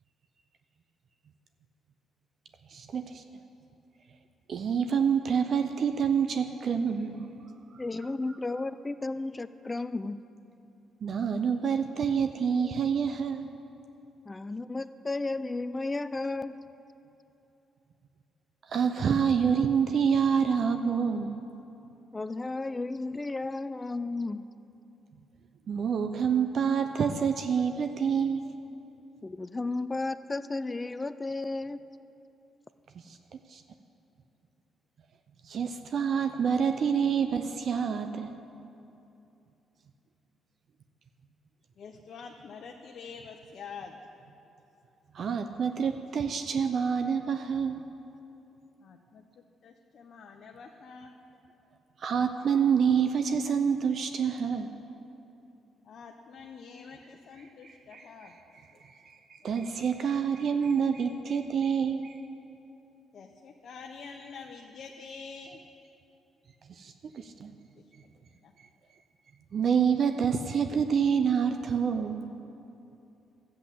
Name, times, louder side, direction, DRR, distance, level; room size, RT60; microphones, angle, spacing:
voice 1, 2.7-3.2 4.5-7.3 11.0-13.5 18.7-21.4 25.7-28.5 33.1-33.2 33.5-33.6 35.4-38.3 45.1-47.8 52.0-54.7 57.6-58.3 59.1-59.2 59.4-62.1 66.8-67.5 69.5-72.3, right 7 dB, 55° right, 7 dB, 0.6 m, -27 dB
voice 2, 7.8-10.2 14.3-16.5 22.1-24.4 29.2-31.8, left 2 dB, 20° left, 13 dB, 0.5 m, -33 dB
voice 3, 41.8-44.0 48.8-51.1 55.8-58.3 59.4-59.7 63.1-65.6 67.8-67.9 68.4-68.5, left 5 dB, 60° left, 1 dB, 0.9 m, -46 dB
12.5 x 7.8 x 8.4 m, 2.8 s
cardioid pair, 90°, 0 cm